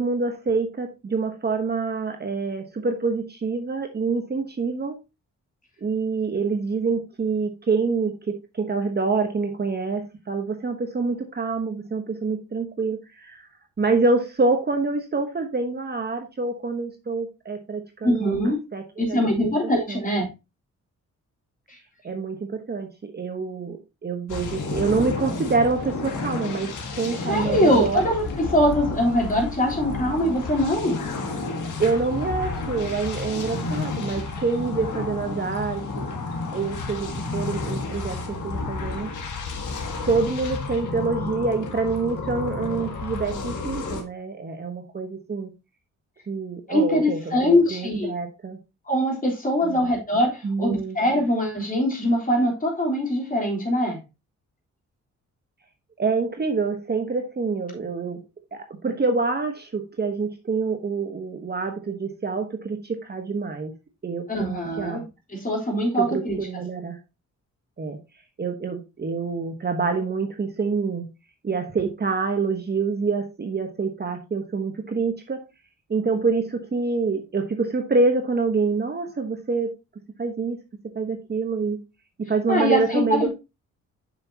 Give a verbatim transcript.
mundo aceita de uma forma é, super positiva e incentivam. E eles dizem que quem que, quem está ao redor, quem me conhece, fala: você é uma pessoa muito calma, você é uma pessoa muito tranquila. Mas eu sou quando eu estou fazendo a arte ou quando eu estou é, praticando uhum. técnicas. Isso é muito importante, né? É muito importante. Eu, eu, vejo, eu não me considero uma pessoa calma, mas quem Sério? Calma, todas as pessoas ao redor te acham calma e você não? Eu não me acho, é, é engraçado, mas quem me vê fazendo as artes, ou seja, que for os projetos que eu estou fazendo, todo mundo sempre elogia, e pra mim isso é um, um feedback incrível, né? É, é uma coisa assim que... É interessante como as pessoas ao redor hum. observam a gente de uma forma totalmente diferente, né? É incrível, sempre assim, eu... eu porque eu acho que a gente tem o, o, o hábito de se autocriticar demais. Eu, uhum. As pessoas são muito autocríticas. É, eu, eu, eu trabalho muito isso em mim. E aceitar elogios e, e aceitar que eu sou muito crítica. Então, por isso que eu fico surpresa quando alguém... Nossa, você, você faz isso, você faz aquilo. E, e faz uma ah, maneira também... Do...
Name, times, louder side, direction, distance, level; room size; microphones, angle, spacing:
voice 1, 0.0-5.0 5.8-13.5 13.8-18.8 19.1-20.0 22.0-28.0 31.8-36.0 36.5-39.1 40.1-45.5 46.3-48.6 49.6-49.9 50.4-51.0 56.0-58.2 58.5-63.7 64.0-65.0 65.9-67.0 67.8-68.0 68.4-71.1 71.4-75.4 75.9-79.7 80.2-80.6 80.9-81.8 82.3-83.3, right 4 dB, 35° right, 1.2 m, -26 dB
voice 2, 18.0-18.6 19.0-20.3 21.7-21.8 27.3-31.0 46.7-48.1 48.9-54.0 64.3-66.4 82.5-83.3, equal, 30° left, 3.5 m, -22 dB
sound 1, 24.3-44.0, left 3 dB, 85° left, 1.7 m, -31 dB
7.8 x 6.1 x 2.8 m
cardioid pair, 95°, 30 cm